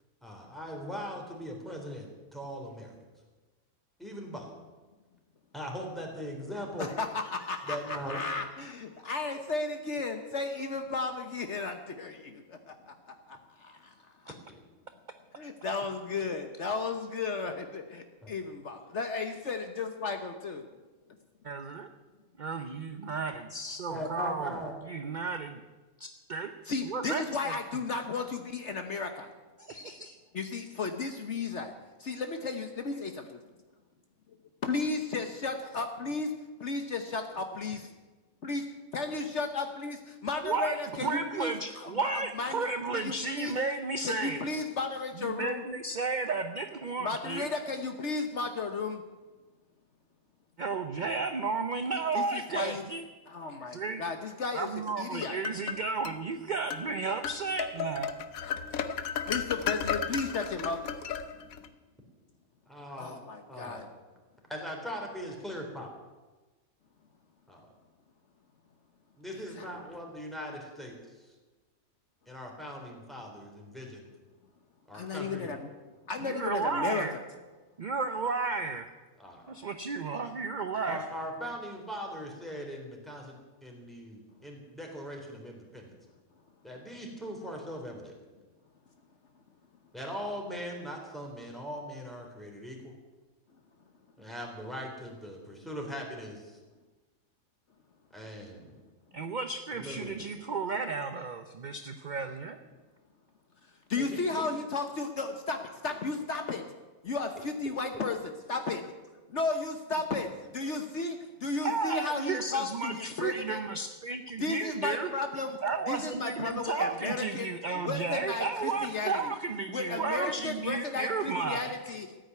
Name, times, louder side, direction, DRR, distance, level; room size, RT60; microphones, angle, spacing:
voice 1, 0.2-2.9 4.0-4.5 5.5-6.9 7.7-8.2 18.2-18.3 23.9-24.7 62.7-63.2 63.5-63.8 64.5-65.9 67.5-67.7 69.2-71.3 72.3-74.0 74.9-75.5 79.2-79.5 80.8-85.9 86.6-88.1 89.9-92.9 94.2-96.6 98.1-98.8 99.7-100.3 102.1-102.3 104.0-104.5, equal, ahead, 0 dB, 3.5 m, -40 dB
voice 2, 6.8-14.0 14.2-14.3 15.3-20.7 26.7-29.3 30.3-33.4 34.6-36.3 36.6-37.9 38.4-38.6 38.9-43.5 44.0-45.6 47.0-49.0 52.1-52.8 53.3-54.7 55.0-55.4 59.3-60.8 63.0-63.9 69.5-69.7 74.9-75.6 76.1-77.2 103.9-106.6 107.0-108.8 109.3-113.6 114.4-119.3 119.7-122.1, left 4 dB, 55° left, 6 dB, 1.3 m, -34 dB
voice 3, 21.4-21.9 22.4-24.5 24.9-25.6 26.0-27.6 29.6-30.2 40.4-44.4 45.2-47.5 50.6-53.0 53.7-54.0 54.5-58.1 76.2-77.1 77.8-78.9 79.5-81.0 99.1-102.6 111.6-115.1 115.6-121.7, right 4 dB, 40° right, 8 dB, 0.7 m, -33 dB
sound 1, 54.9-56.2 56.7-56.9 57.2-61.7, left 7 dB, 80° left, 1.3 m, -34 dB
14.5 x 9.1 x 9.4 m, 1.3 s
omnidirectional pair, 1.5 m